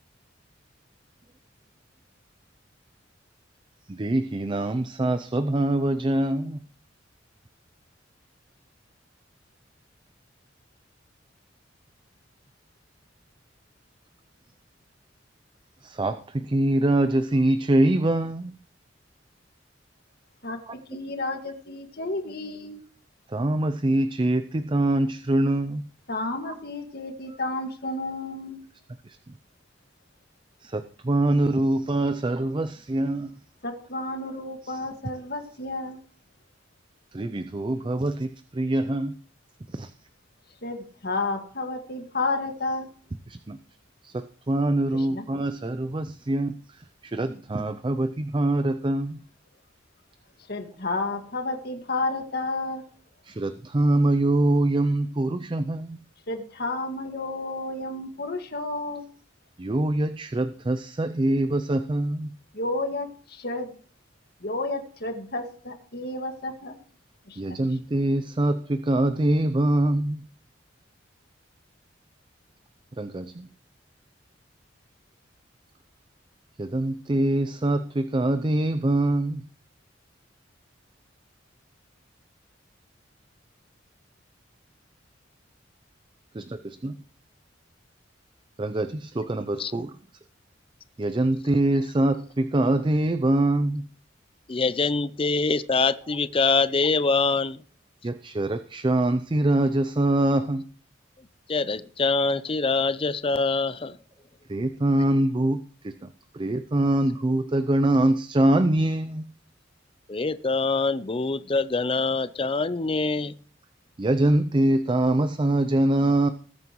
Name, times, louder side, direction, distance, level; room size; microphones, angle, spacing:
voice 1, 3.9-6.6 15.8-18.6 20.7-20.8 23.3-25.8 29.1-29.3 30.6-33.4 37.1-39.2 39.7-39.9 43.3-43.6 44.0-49.2 53.2-56.0 59.6-62.4 67.4-70.2 73.0-73.5 76.6-79.5 86.3-87.0 88.6-89.9 91.0-93.9 98.0-100.6 104.5-109.3 114.0-116.3, right 1 dB, 25° right, 0.5 m, -24 dB
voice 2, 20.9-22.8 26.1-28.7 33.6-36.0 40.6-42.9 44.9-45.2 50.4-52.8 56.3-59.1 62.5-63.7 64.4-66.8 67.2-67.6, left 2 dB, 55° left, 1.9 m, -31 dB
voice 3, 94.5-97.6 101.5-104.0 110.1-113.3, left 3 dB, 30° left, 0.5 m, -24 dB
19.5 x 9.0 x 3.1 m
head